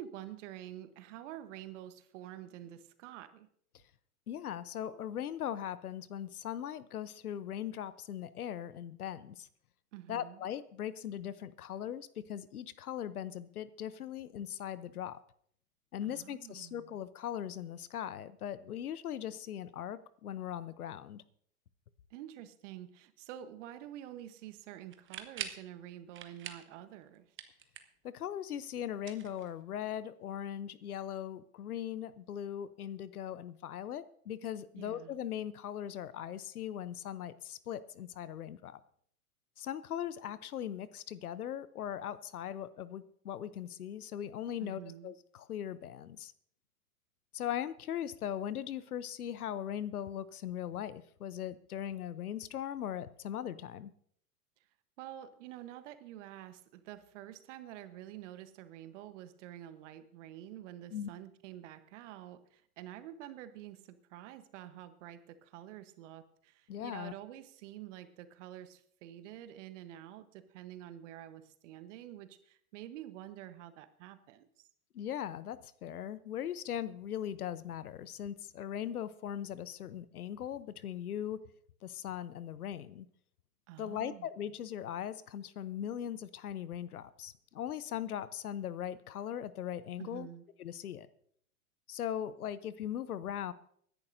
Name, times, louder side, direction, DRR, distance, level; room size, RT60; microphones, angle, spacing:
voice 1, 0.0-3.5 9.9-10.4 16.0-17.0 22.1-27.3 34.7-35.2 44.6-45.1 55.0-74.5 83.7-84.3 90.0-90.4, right 12 dB, 55° right, 12 dB, 1.2 m, -48 dB
voice 2, 4.3-9.5 10.1-15.2 15.9-21.2 28.0-38.8 39.6-46.3 47.3-53.9 60.9-61.1 66.7-67.1 74.9-81.4 81.8-83.1 83.8-90.3 90.6-91.1 91.9-93.5, left 10 dB, 80° left, 16 dB, 0.8 m, -39 dB
sound 1, 24.9-25.7 26.1-26.7 27.0-28.1 28.9-29.9, right 10 dB, 25° right, 1.2 m, -44 dB
24.0 x 10.5 x 2.7 m, 0.64 s
hypercardioid pair, 95°, 44 cm